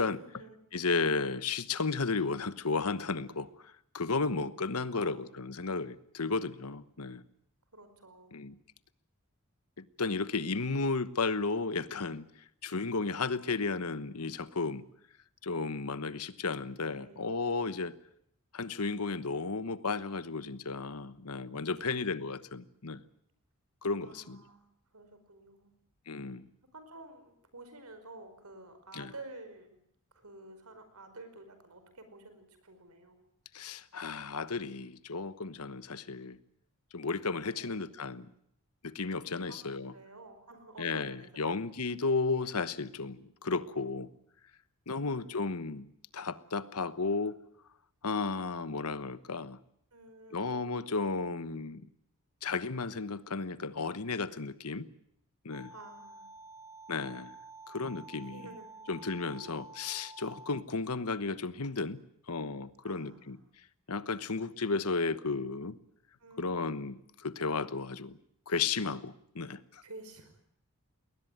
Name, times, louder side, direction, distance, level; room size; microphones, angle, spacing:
voice 1, 0.2-0.6 4.9-5.5 7.7-8.4 16.9-17.5 21.5-22.3 24.0-25.7 26.1-26.4 26.7-29.8 30.1-33.2 37.5-37.9 39.5-39.6 39.9-41.6 44.9-45.5 49.9-50.7 55.7-56.3 58.3-58.7 59.4-59.6 62.8-63.5 66.2-66.7 69.8-70.4, right 2 dB, 85° right, 5.1 m, -51 dB
voice 2, 0.7-7.2 8.3-8.6 9.8-12.3 12.6-14.8 15.4-18.0 18.5-23.0 23.8-24.4 26.1-26.5 28.9-29.1 33.5-36.4 36.9-38.2 38.8-39.9 40.8-44.1 44.9-47.4 48.0-49.6 50.3-51.8 52.4-54.9 55.4-55.7 56.9-57.4 57.7-58.4 58.9-62.0 62.3-63.4 63.9-65.8 66.4-68.2 68.5-69.8, left 4 dB, 85° left, 1.2 m, -34 dB
sound 1, 55.5-60.6, right 3 dB, 10° right, 1.4 m, -50 dB
21.0 x 19.5 x 9.2 m
head